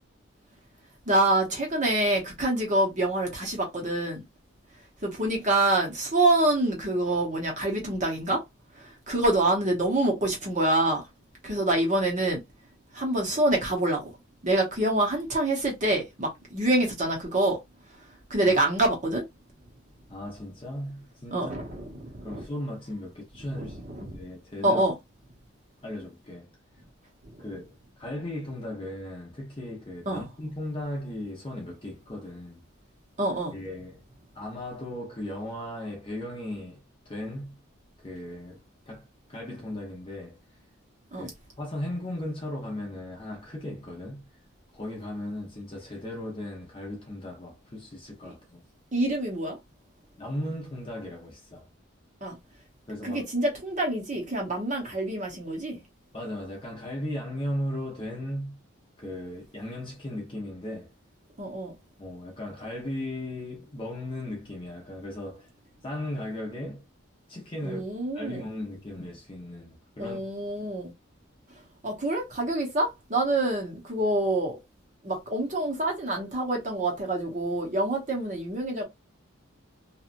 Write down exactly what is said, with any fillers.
나 최근에 극한 직업 영화를 다시 봤거든. 그래서 보니까 수원 그거 뭐냐 갈비통닭인가? 그거 나왔는데 너무 먹고 싶은 거야. 그래서 나 이번에는 한번 수원에 가보려고. 내가 그 영화 한창 했을 때 막 유행했었잖아 그거. 근데 내가 안 가봤거든? 아 진짜? 진짜? 어, 그럼 수원 맛집 몇 개 추천해 줄 수 있는데 어, 대략 어, 알려줄게. 그 갈비 통닭은 특히 그 어, 단품 통닭이 수원에 몇 개 있거든. 어, 어, 이게 아마도 그 영화의 배경이 된 그 갈비 통닭인데 그 어. 화성 행궁 근처로 가면은 하나 크게 있거든. 거기 가면은 진짜 제대로 된 갈비 통닭 맛볼 수 있을 것 같아. 이름이 뭐야? 남문 통닭이라고 있어. 아, 그래서 그게 막 진짜 통닭이지? 그냥 맛만 갈비 맛인 거지? 맞아 맞아 약간 갈비 양념으로 된 그 양념치킨 느낌인데 어, 어, 어 약간 갈비 먹는 느낌이야. 약간 그래서 싼 가격에 치킨을 갈비 오, 먹는 느낌을 낼 수 있는 그런. 오. 아, 그래? 가격이 싸? 나는 그거 막 엄청 싸진 않다고 했던 것 같아가지고 영화 때문에 유명해졌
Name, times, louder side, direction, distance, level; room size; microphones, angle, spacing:
voice 1, 1.1-4.2 5.0-8.4 8.7-11.1 11.4-12.4 12.9-14.2 14.4-17.6 17.9-19.2 21.3-22.4 23.5-24.2 24.6-24.9 27.3-27.4 30.1-30.2 33.2-33.5 41.1-41.3 48.3-48.4 48.9-49.6 52.2-52.4 53.0-55.8 61.4-61.7 67.6-68.4 70.0-70.9 71.5-74.6 75.0-78.8, right 1 dB, 35° right, 0.8 m, -26 dB
voice 2, 20.1-21.5 22.2-24.8 25.8-26.5 27.4-32.6 33.5-34.0 34.3-37.6 38.0-40.4 41.1-41.3 41.6-44.2 44.7-48.6 50.2-51.7 52.9-53.2 56.1-58.6 59.0-60.9 62.0-65.5 65.8-66.8 67.3-67.8 68.1-70.2, left 1 dB, 25° left, 0.7 m, -37 dB
2.8 x 2.3 x 2.5 m
head